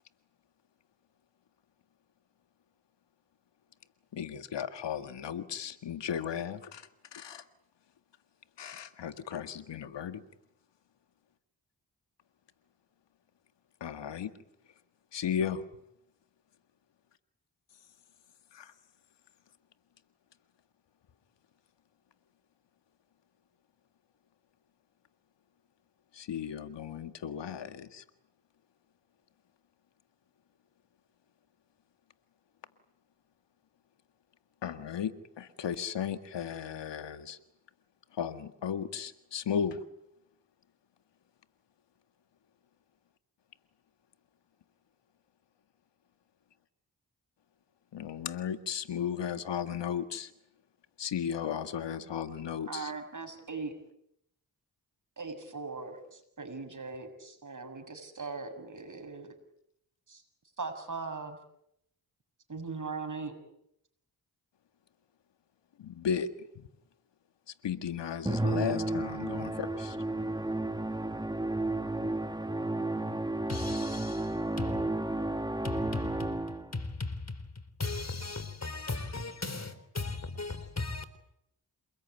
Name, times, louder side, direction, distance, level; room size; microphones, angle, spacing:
voice 1, 4.1-7.4 8.6-10.2 13.8-14.3 15.1-15.6 18.5-18.7 26.1-28.0 34.6-37.4 38.2-39.8 47.9-50.3 51.0-52.9 65.8-66.3 66.6-66.7 67.6-70.0, left 8 dB, 80° left, 1.9 m, -35 dB
voice 2, 52.7-53.7 55.2-59.3 60.1-60.2 60.6-61.4 62.5-63.3, right 4 dB, 45° right, 6.9 m, -39 dB
Musical instrument, 68.3-76.8, right 2 dB, 10° right, 1.7 m, -32 dB
voice 3, 73.5-74.3 74.6-74.8 75.6-76.4 76.7-77.5 77.8-81.0, left 3 dB, 40° left, 4.1 m, -36 dB
28.5 x 20.5 x 9.2 m
cardioid pair, 45°, 42 cm